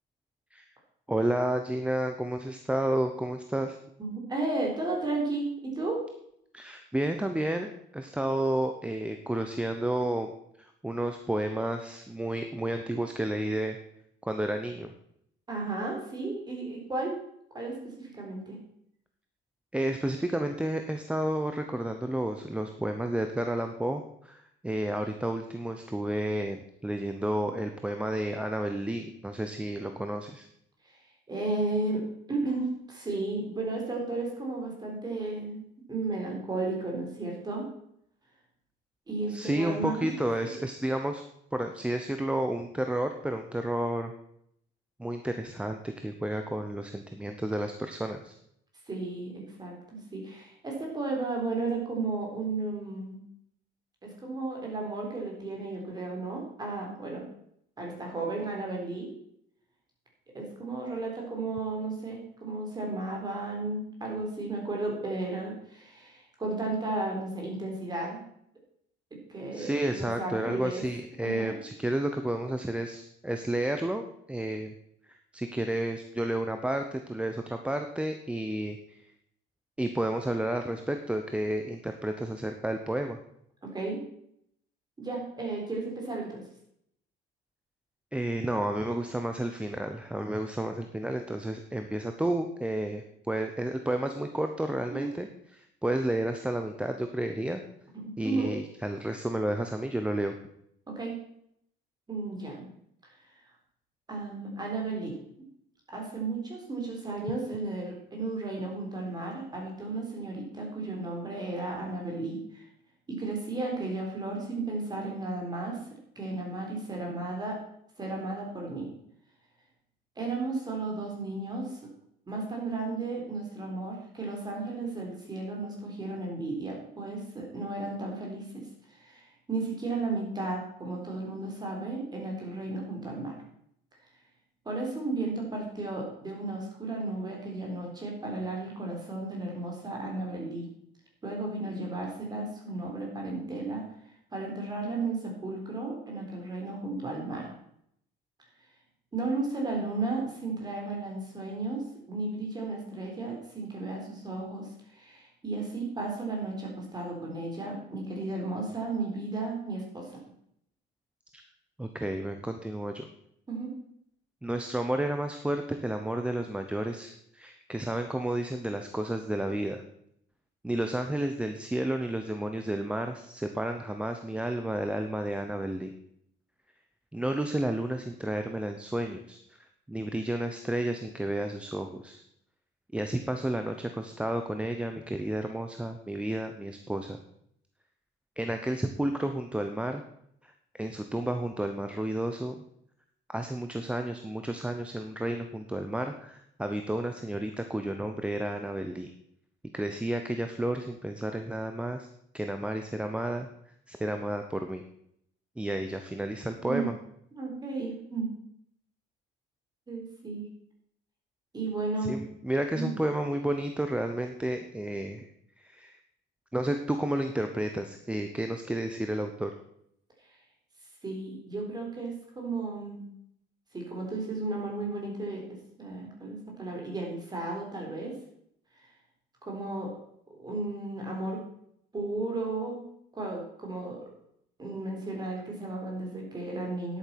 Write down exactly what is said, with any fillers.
Hola Gina, ¿cómo has estado? ¿Cómo estás? Eh, todo tranqui. ¿Y tú? Bien, también he estado eh, curioseando unos poemas muy, muy antiguos que leí de cuando era niño. Ajá, sí. ¿Y, y cuál? ¿Cuál específicamente? Eh, específicamente he estado recordando los, los poemas de Edgar Allan Poe. Eh, ahorita último estuve leyendo el poema de Annabel Lee, no sé si lo conoces. Em, sí, bueno, este autor es como bastante melancólico, ¿no es cierto? Y este Sí, un poema, poquito, es, sí. es digamos, por así decirlo, un terror, pero un terror muy interesante que juega con los sentimientos de las personas. Sí, exacto, sí. Este poema, bueno, era como un, um, es como el amor que le tiene, yo creo, ¿no? A, bueno, a esta joven Annabel Lee. Es como relata como, no sé, cómo se amaban, algo así, me acuerdo, era con tanta, no sé, intensidad Sí, que los exacto, era algo así. ángeles, Eh, ajá. Si quieres, lo que podemos hacer es, es leerlo. Eh, si quieres, yo leo una parte, tú lees otra parte y, y podemos hablar al respecto de qué interpretas acerca del poema. Ok, ya, eh, ¿quieres empezar entonces? Eh, no, a mí me gusta más el final. A mí me gusta más el final, entonces empieza tú. Eh, pues, el el poema es muy corto realmente. Puedes leer hasta la mitad, yo creería, Ujú, y al resto me lo dejas a mí, yo lo leo. ok, mm, ya. Am, Annabel Lee. Hace muchos, muchos años, en el, en un reino junto al mar, habitó una señorita cuyo nombre era Annabel Lee, y crecía aquella flor sin pensar en nada más que en amar y ser amada, ser amada por mí. Éramos solo dos niños, más tan grande nuestro amor que los ángeles del cielo nos cogieron envidia, pues eh, no eran tan felices, ni siquiera la mitad, como todo el mundo sabe, en aquel reino junto al mar. Por eso un viento partió de una oscura nube aquella noche para helar el corazón de la hermosa Annabel Lee. Luego vino a llevársela su noble parentela para enterrarla en un sepulcro en aquel reino junto al mar. No luce la luna sin traérmela en sueños, ni brilla una estrella sin que vea sus ojos, y así paso la noche acostado con ella, mi querida hermosa, mi vida, mi esposa. Ok, ven, continúo yo. Ujú. Nuestro amor era más fuerte que el amor de los mayores, que saben cómo dicen de las cosas de la vida. Ni los ángeles del cielo ni los demonios del mar separan jamás mi alma del alma de Annabel Lee. No luce la luna sin traérmela en sueños, ni brilla una estrella sin que vea sus ojos. Y así paso la noche acostado con ella, mi querida hermosa, mi vida, mi esposa. En aquel sepulcro junto al mar, en su tumba junto al mar ruidoso, hace muchos años, muchos años en un reino junto al mar, habitó una señorita cuyo nombre era Annabel Lee, y crecía aquella flor sin pensar en nada más que en amar y ser amada, ser amada por mí. Y ahí ya finaliza el Mm, poema. ok, mm, eh, sí. Y Sí, bueno, mira que es un mm, poema muy bonito, realmente. Eh, no sé tú cómo lo interpretas, eh, qué nos quiere decir el autor. sí, yo creo que es como, sí, como tú dices, un amor muy bonito, es, eh, ¿cuál es la palabra? Idealizado, tal vez, como un amor puro, cua- como menciona él que se amaban desde que eran niños.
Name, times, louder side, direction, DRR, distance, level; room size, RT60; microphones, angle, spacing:
voice 1, 1.1-3.8 6.5-10.3 10.6-13.8 14.2-14.9 19.7-30.5 39.3-41.2 41.5-44.1 45.0-48.3 69.5-74.7 75.1-79.0 79.8-83.2 88.1-97.6 98.2-100.3 161.8-163.1 164.4-169.8 170.6-175.9 177.1-179.4 179.9-182.2 182.9-187.2 188.4-190.0 190.4-190.5 190.8-192.6 193.3-199.1 199.7-202.1 202.3-203.5 203.9-204.8 205.6-206.9 212.0-215.3 215.6-216.0 216.5-219.5, right 1 dB, 5° right, 5 dB, 0.8 m, -31 dB
voice 2, 4.0-6.0 15.5-17.1 17.5-18.6 30.8-31.0 31.3-32.0 32.3-37.7 39.1-40.1 40.4-40.6 48.9-53.3 54.0-57.2 57.8-59.1 60.3-68.2 69.1-70.8 71.2-71.7 83.6-84.0 85.0-86.4 94.9-95.1 98.0-98.5 100.9-101.2 102.1-102.7 104.1-105.2 105.9-112.6 113.1-115.8 116.2-117.6 118.0-118.9 120.2-121.9 122.3-128.6 128.9-133.3 134.7-140.7 141.2-143.8 144.3-147.5 149.1-160.2 163.5-163.7 206.6-206.9 207.3-208.3 209.9-210.5 211.5-212.1 212.7-212.9 221.0-223.1 223.7-225.4 225.8-228.1 229.4-229.9 230.4-231.4 231.9-232.8 233.1-234.0 234.6-237.0, right 3 dB, 20° right, -1 dB, 3.9 m, -34 dB
10.5 x 8.4 x 5.9 m, 0.71 s
cardioid pair, 145°, 19 cm